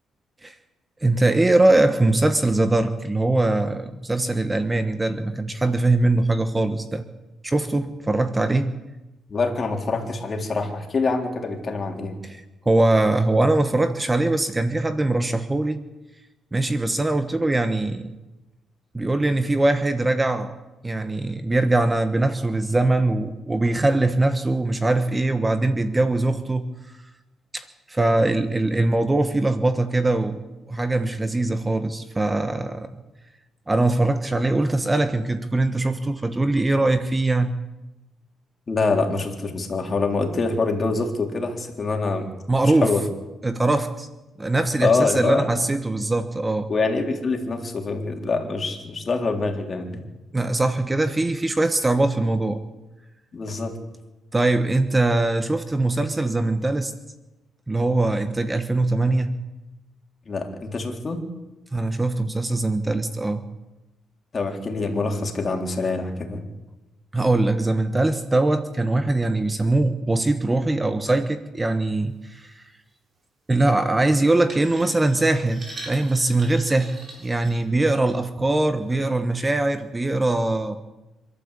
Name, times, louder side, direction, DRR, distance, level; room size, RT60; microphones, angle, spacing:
voice 1, 1.0-7.0 7.4-8.7 12.2-15.8 16.5-18.1 18.9-20.5 20.8-26.7 27.5-32.9 33.7-37.5 42.5-42.9 43.4-44.1 44.4-46.7 50.3-52.6 54.3-56.9 57.7-59.3 61.7-63.4 67.1-72.6 73.5-80.8, right 2 dB, 15° right, 9 dB, 1.3 m, -22 dB
voice 2, 9.3-12.2 38.7-42.3 42.6-43.0 44.8-45.5 46.7-50.1 53.3-53.7 60.3-61.2 64.3-66.4, left 3 dB, 35° left, 3 dB, 3.8 m, -25 dB
sound 1, 74.5-78.1 78.6-79.0 79.5-79.6, right 2 dB, 40° right, 7.3 m, -42 dB
26.0 x 12.5 x 8.4 m, 1.1 s
cardioid pair, 90°, 0 cm